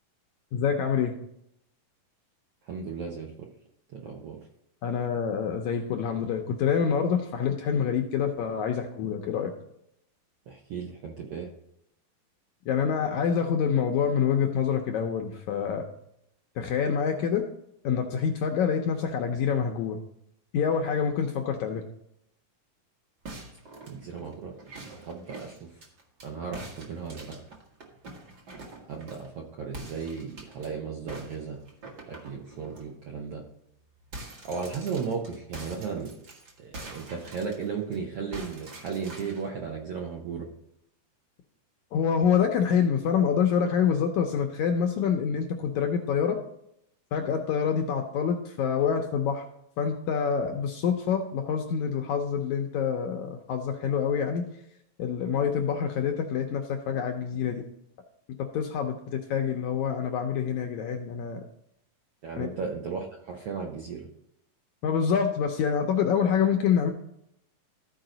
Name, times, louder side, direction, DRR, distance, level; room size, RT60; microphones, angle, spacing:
voice 1, 0.5-1.1 4.8-9.5 12.7-15.9 16.6-17.4 17.8-20.0 20.5-21.8 41.9-46.4 47.1-49.4 49.8-54.5 55.0-57.6 58.4-61.4 62.4-62.5 64.8-66.9, left 7 dB, 80° left, 4 dB, 1.8 m, -26 dB
voice 2, 2.7-3.5 3.9-4.4 10.5-11.5 23.9-24.5 24.9-25.7 26.2-27.4 28.9-31.6 32.1-33.4 34.4-36.1 36.6-40.5 62.2-64.0, right 5 dB, 70° right, 0 dB, 1.4 m, -35 dB
sound 1, 23.2-26.3 26.5-29.3 29.7-30.7 31.1-32.8 33.2-33.4 33.7-38.0 38.3-39.5, right 2 dB, 45° right, 1.3 m, -45 dB
14.5 x 4.8 x 3.9 m, 0.77 s
omnidirectional pair, 4.0 m